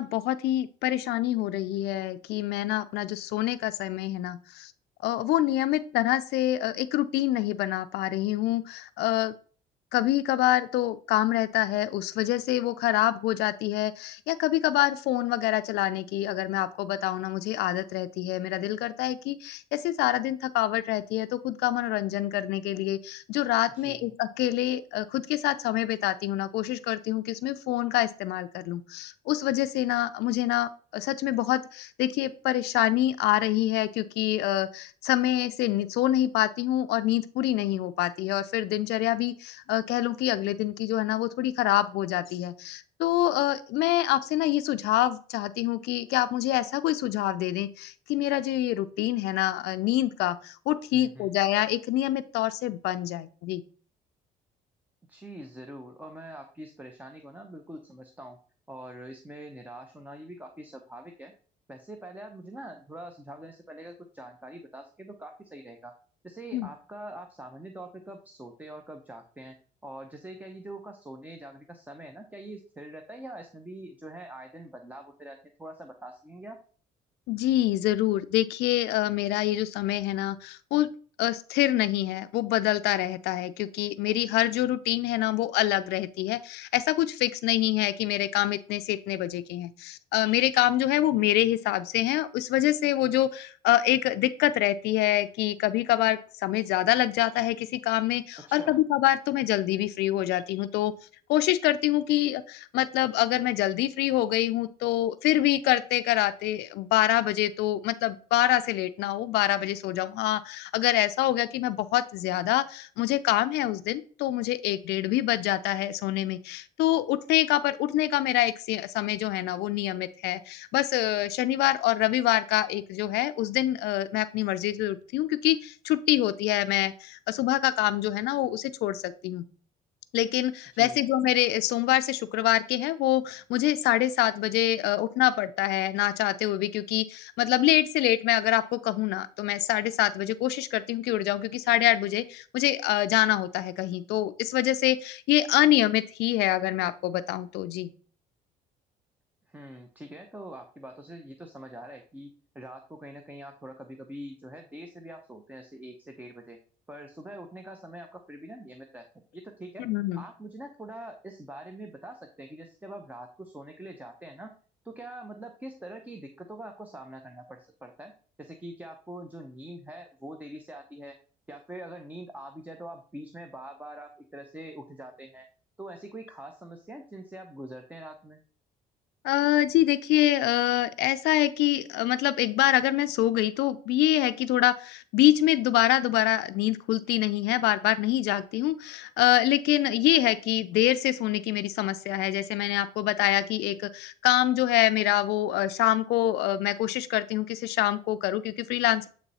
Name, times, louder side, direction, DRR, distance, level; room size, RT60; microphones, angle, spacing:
voice 1, 0.0-4.7 5.0-9.3 9.9-53.6 66.5-66.7 77.3-80.9 81.2-100.9 101.3-129.4 130.1-147.9 159.8-160.2 179.2-199.1, left 15 dB, 80° left, 12 dB, 0.4 m, -26 dB
voice 2, 50.9-51.3 55.1-58.4 58.7-61.3 61.7-65.9 66.2-69.5 69.8-76.6 98.5-98.8 130.7-131.0 149.5-152.3 152.5-156.6 156.9-159.0 159.3-159.8 160.2-164.5 164.8-168.1 168.4-171.1 171.5-175.4 175.8-178.4, right 1 dB, 10° right, 4 dB, 0.7 m, -44 dB
8.0 x 3.1 x 4.1 m, 0.43 s
cardioid pair, 110°, 17 cm